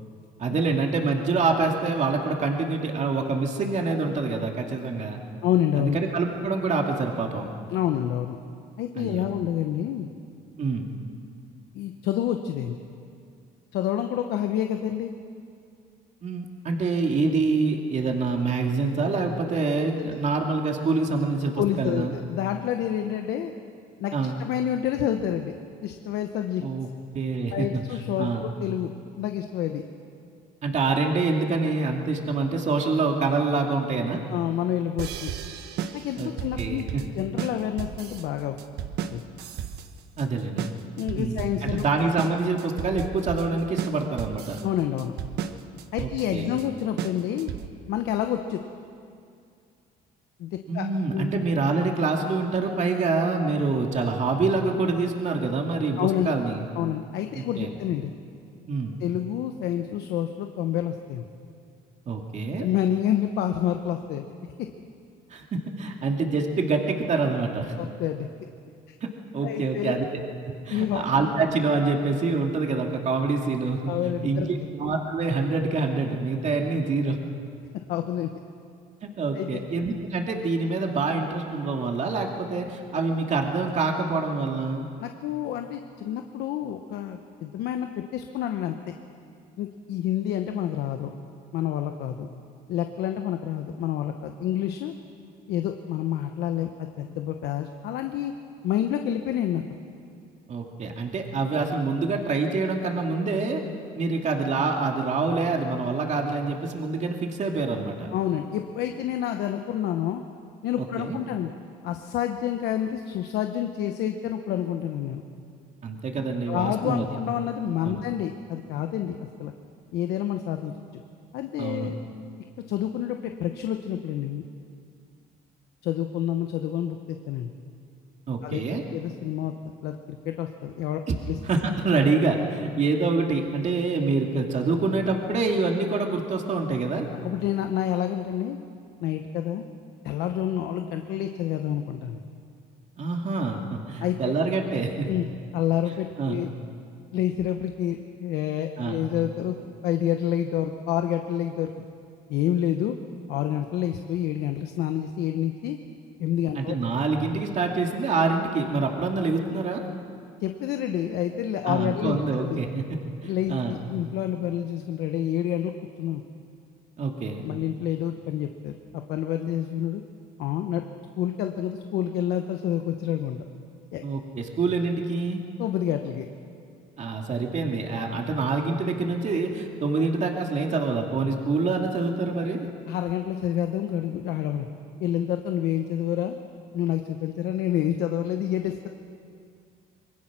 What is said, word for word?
అదేలెండి. అంటే మధ్యలో ఆపేస్తే వాళ్ళకి కూడా కంటిన్యూటీ ఆహ్, ఒక మిస్సింగ్ అనేది ఉంటది గదా! ఖచ్చితంగా. అవునండి. అవును. అందుకని కలుపుకోవడం కూడా ఆపేసారు పాపం. అవునండి. అవును. అయితే ఎలా అయ్యో! ఉండేదండి, హ్మ్. ఈ చదువొచ్చేదండి. చదవడం కూడా ఒక హాబీయే కదండీ! హ్మ్. అంటే ఏది ఏదన్నా మ్యాగజైన్సా? లేకపోతే నార్మల్‌గా స్కూలుకి సంబంధించిన స్కూలుకి పుస్తకాలేనా? చదివేది. దాంట్లో నేనేంటంటే, ఆ! నాకిష్టమైనవి ఉంటేనే చదువుతానండి. ఇష్టమైన సబ్జెక్ట్స్. ఓకే. సైన్సు, ఆ! సోషలు, తెలుగు నాకిష్టమైనయి. అంటే ఆ రెండే ఎందుకని అంత ఇష్టం? అంటే సోషల్‌లో కథల్లాగా ఉంటాయనా? ఆ! మనం వెళ్ళిపోవచ్చు. నాకెందుకో ఓకే. చిన్నప్పటి నుంచి జనరల్ అవేర్‌నెస్ అంటే బాగా వచ్చండి. అదేలెండి. ఇంక హ్మ్. సైన్స్ అంటే అని దానికి సంబంధించిన పుస్తకాలు ఎక్కువ చదవడానికి ఇష్టపడతారనమాట. అవునండి. అవును. అయితే ఈ ఓకే. ఎగ్జామ్స్ వచ్చినప్పుడండి మనకి ఎలాగొచ్చు దిట్ట హ్మ్. అంటే మీరు ఆల్రెడీ క్లాసులు వింటారు. పైగా మీరు చాలా హాబీలాగా కూడా తీసుకున్నారు గదా! మరి అవునండి. పుస్తకాల్ని. అవునండి. అయితే ఇంకోటి ఓకే. చెప్తానండి. హ్మ్. Telugu, science, social తొంభైలొస్తాయండి. Okay. Remaining అన్ని పాస్ మార్కులొస్తాయండి. అంటే జస్ట్ గట్టెక్కుతారనమాట. వస్తాయండి. ఓకే. అయితే ఓకే. అదే ఈ హా ఆల్ పాచినో అని జెప్పేసి ఉంటది గదా! ఒక కామెడీ సీను. అవునండి. కరెక్టే. ఇంగ్లీష్‌లో మాత్రమే వందకి వంద మిగతాయన్నీ జీరో. అవునండి. ఓకే. అయితే ఎందుకని అంటే దీని మీద బా ఇంట్రెస్ట్ ఉండడం వల్లా? లేకపోతే అవి మీకు అర్థం కాకపోవడం వలనా? నాకు అంటే చిన్నప్పుడు ఒక విధమైన పెట్టేసుకున్నానండి అంతే. ఇంక ఈ హిందీ అంటే మనకు రాదు. మన వల్ల కాదు. లెక్కలంటే మనకు రాదు. మన వల్ల కాదు. ఇంగ్లీషు ఏదో మనం మాట్లాడలేం. అది పెద్ద బ భాష అలాంటి మైండ్‌లోకెళ్ళిపోయినాయండి నాకు. ఓకే. అంటే అవి అసలు ముందుగా ట్రై చేయడం కన్నా ముందే మీరిక అది లా అది రావులే, అది మన వల్ల కాదులే అని జెప్పేసి ముందుగానే ఫిక్స్ అయిపోయారనమాట. అవునండి. ఎప్పుడైతే నేను అది అనుకున్నానో, నేనిప్పుడు ఓకే. అనుకుంటానండి. అసాధ్యం కానిది సుసాధ్యం చేసేయొచ్చు అని ఇప్పుడు అనుకుంటానండి నేను. అంతే కదండీ! రాదు వాస్తవం అది. అనుకోవడం అన్నది అవును. మనదండి. అది కాదండి అసల. ఏదైనా మనం సాధించొచ్చు. అయితే అవును. ఇక్కడ చదువుకునేటప్పుడే పరీక్షలొచ్చినప్పుడండి, చదువుకుందామని చదువుకొని బుక్ తెత్తానండి. ఓకే. అదేదో ఏదో సినిమా వత్తది. లేకపోతే క్రికెట్ వస్తది. ఎవడో గెలుస్తాడు. రెడీగా ఏదో ఒకటి అంటే మీరు క చదువుకునేటప్పుడే ఇవన్నీ కూడా గుర్తొస్తూ ఉంటాయి గదా! అప్పుడు నేను నా ఎలాగంటే అండి, నైట్ కదా! తెల్లారుజామున నాలుగు గంటలకు లేచి చదివేద్దాం అనుకుంటానండి. ఆహా! అయితే తెల్లారిగట్టే. హ్మ్. అలారం ఆ! పెట్టుకొని లేచినప్పటికి ఏ ఆ! ఏం చదువుతారు? ఐదు గంటలకు లెగితే వరకు, ఆరు గంటలకు లెగితే వరకు. ఏం లేదు. ఆరు గంటలకు లేసిపోయి ఏడు గంటలకు స్నానం చేసి ఏడు నుంచి ఎనిమిది గంటల అంటే వరకు నాలుగుకి స్టార్ట్ చేసింది ఆరుకి మరి అప్పుడన్నా లెగుస్తున్నారా? చెప్పేదేనండి. అయితే లే ఆ! ఆరు గంటలకు ఉంది. లెగుస్తానండి. ఓకే. ఆ! లేచి ఇంట్లో అన్ని పనులు చూసుకొని రెడీ అయ్యి ఏడు గంటలకు కూర్చుందాం. ఓకే. మళ్ళీ ఇంట్లో ఏదో ఒకటి పని చెప్తారు. ఆ పని పని చేసుకున్నాడు. ఆ! న స్కూలుకెళ్తాం కదా! స్కూలుకెళ్ళినంత చదువుకొచ్చాననుకుంటా. ఎ ఓకే. స్కూల్ ఎన్నింటికి? తొమ్మిది గంటలకి. ఆ! సరిపోయింది. ఆహ్, అంటే నాలుగు దగ్గర నుంచి తొమ్మిది దాకా అసలేం చదవలా. పోనీ స్కూల్‌లో అన్నా చదువుతారా మరి? అరగంటలో చదివేద్దాం గడుగు ఆడవాళ్ళు. ఎళ్ళిన తర్వాత "నువ్వేం చదివావురా? నువ్వు నాకు చూపించరా నేనేం చదవలేదు" ఇయే డిస్కస్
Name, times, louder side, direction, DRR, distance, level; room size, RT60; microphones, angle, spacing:
voice 1, 0.4-5.2 5.7-7.5 9.0-9.3 10.6-10.9 16.2-22.1 24.1-24.4 26.6-26.9 27.1-27.7 28.2-28.4 30.6-34.2 36.2-36.3 36.6-37.0 40.2-40.7 41.1-44.6 46.0-46.5 50.7-56.7 57.3-57.8 58.7-59.0 62.1-62.7 65.3-67.7 69.0-69.1 69.3-70.0 70.4-73.9 74.2-77.2 79.0-84.9 100.5-103.6 104.0-108.1 111.0-111.2 115.8-117.0 117.8-118.0 121.6-121.9 128.3-128.8 131.1-131.2 131.4-137.1 143.0-145.1 146.2-146.4 148.8-149.0 156.5-159.8 161.6-162.8 163.2-163.8 167.0-167.4 174.0-175.4 177.0-182.7, right 3 dB, 45° right, 2 dB, 2.5 m, -26 dB
voice 2, 5.4-6.0 7.7-8.4 8.8-10.1 11.7-12.8 13.7-15.1 20.0-20.1 21.6-23.5 24.0-24.1 24.4-25.5 25.8-26.6 27.5-28.9 29.2-29.8 34.3-35.3 35.9-36.8 37.1-38.6 39.1-39.2 41.0-41.8 44.6-45.1 45.9-47.5 47.9-48.6 50.4-50.8 51.1-51.3 56.0-56.3 56.7-58.1 59.0-61.3 62.6-64.3 67.8-68.3 68.9-69.0 69.4-70.0 70.7-71.1 73.9-74.5 77.9-78.3 79.3-79.6 85.0-88.9 89.6-91.1 91.5-92.3 92.7-94.9 95.5-98.3 98.6-99.6 108.1-110.2 110.6-111.5 111.8-115.2 116.5-119.5 119.9-120.7 121.3-122.0 122.7-124.4 125.8-127.5 128.4-128.6 128.9-131.0 131.3-131.4 137.1-138.6 139.0-139.7 140.0-142.2 144.0-144.3 145.1-145.3 145.5-146.5 147.1-149.6 149.8-151.9 152.3-152.9 153.3-155.8 156.2-156.8 160.4-162.6 163.2-165.7 166.0-166.2 167.4-170.0 170.4-170.8 171.2-173.4 173.9-174.0 175.6-176.2 182.9-184.7 185.0-186.4 186.7-188.9, left 11 dB, 80° left, 6 dB, 1.1 m, -28 dB
sound 1, 35.0-47.9, right 8 dB, 80° right, 1.3 m, -34 dB
26.0 x 21.5 x 6.1 m, 2.3 s
cardioid pair, 110°, 17 cm